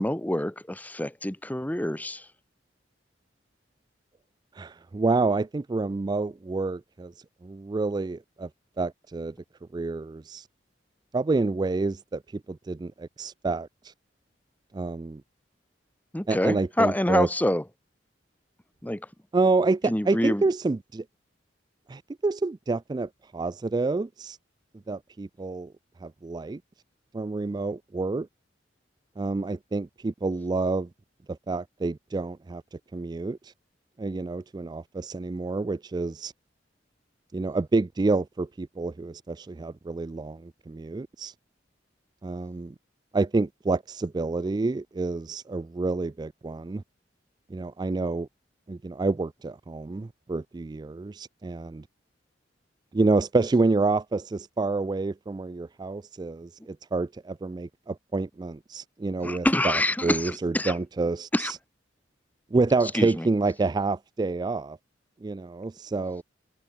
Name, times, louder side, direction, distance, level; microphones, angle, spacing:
voice 1, 0.0-2.2 16.1-17.6 18.8-19.1 19.8-20.4 59.2-60.7 61.3-61.5 62.9-63.3, left 1 dB, 10° left, 1.0 m, -26 dB
voice 2, 4.5-8.5 8.8-9.4 9.7-10.5 11.1-13.9 14.7-15.2 16.3-17.3 19.3-21.0 21.9-24.4 24.9-25.7 26.0-26.6 27.1-28.3 29.2-30.9 31.3-33.5 34.0-36.3 37.3-41.3 42.2-42.7 43.1-46.8 47.5-48.3 48.7-51.9 52.9-61.6 62.5-64.8 65.2-66.2, right 3 dB, 25° right, 0.3 m, -28 dB
head